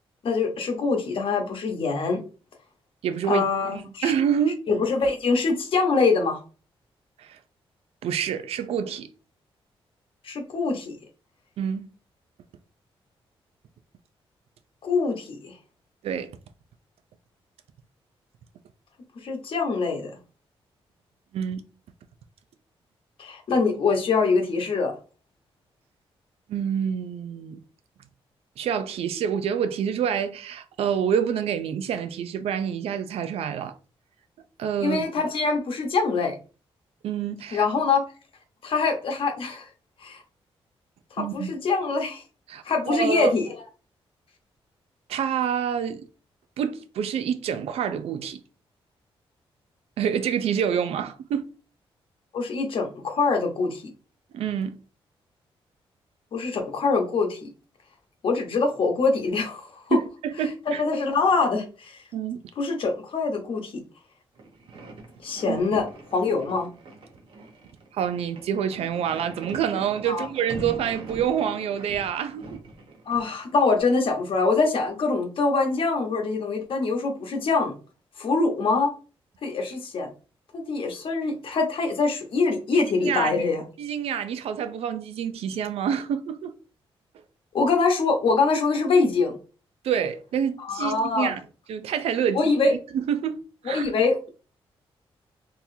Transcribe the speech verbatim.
那就是固体，当然不是盐。也不是味，啊、是也不是味精，是酱类的吗？不是，是固体。是固体，嗯，固体，对，它不是酱类的。嗯，那你我需要一个提示了。嗯，需要提示，我觉得我提示出来，呃，我又不能给明显的提示，不然你一下就猜出来了。呃，因为它既然不是酱类，嗯，然后呢，它还还它不是酱类，还不是液体，呃、它不不是一整块的固体。这个提示有用吗？不是一整块的固体。嗯，不是整块的固体，我只知道火锅底料，但是它是辣的。嗯，不是整块的固体。咸的黄油吗？好，你机会全用完了，怎么可能？就中国人做饭不用黄油的呀？啊，那我真的想不出来。我在想各种豆瓣酱或者这些东西，但你又说不是酱，腐乳吗？它也是咸，它也算是它它也在水液里液体里待着呀。鸡精呀，你炒菜不放鸡精提鲜吗？我刚才说，我刚才说的是味精。对，那个鸡精呀，啊、就太太乐。我以为，我以为。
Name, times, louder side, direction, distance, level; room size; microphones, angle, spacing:
voice 1, 0.2-2.2 3.3-4.1 4.7-6.4 10.2-11.0 14.8-15.5 19.2-20.1 23.2-25.0 34.8-36.3 37.5-38.0 38.6-39.7 40.0-40.2 41.2-42.2 42.6-43.5 52.3-53.8 56.3-57.5 58.2-60.0 60.8-62.0 62.6-63.7 65.2-66.7 70.1-70.3 73.1-77.7 78.2-78.9 79.4-80.1 80.5-83.6 87.5-89.4 90.7-91.3 92.3-92.7 93.6-94.3, left 4 dB, 60° left, 0.9 m, -24 dB
voice 2, 3.0-3.5 3.7-4.6 7.2-7.4 8.0-9.1 11.6-11.9 16.0-16.4 21.3-21.6 26.5-27.6 28.6-33.7 34.6-35.1 37.0-37.7 41.2-41.5 42.5-43.3 45.1-46.1 46.6-48.4 50.0-51.5 54.3-54.8 59.9-60.8 62.1-62.4 65.5-65.6 67.9-72.6 82.7-83.5 83.8-86.5 89.8-91.4 91.7-93.4 93.6-93.9, right 8 dB, 85° right, 0.4 m, -27 dB
sound 1, 64.4-73.8, right 2 dB, 60° right, 1.0 m, -43 dB
3.8 x 2.9 x 2.6 m
cardioid pair, 110°, 10 cm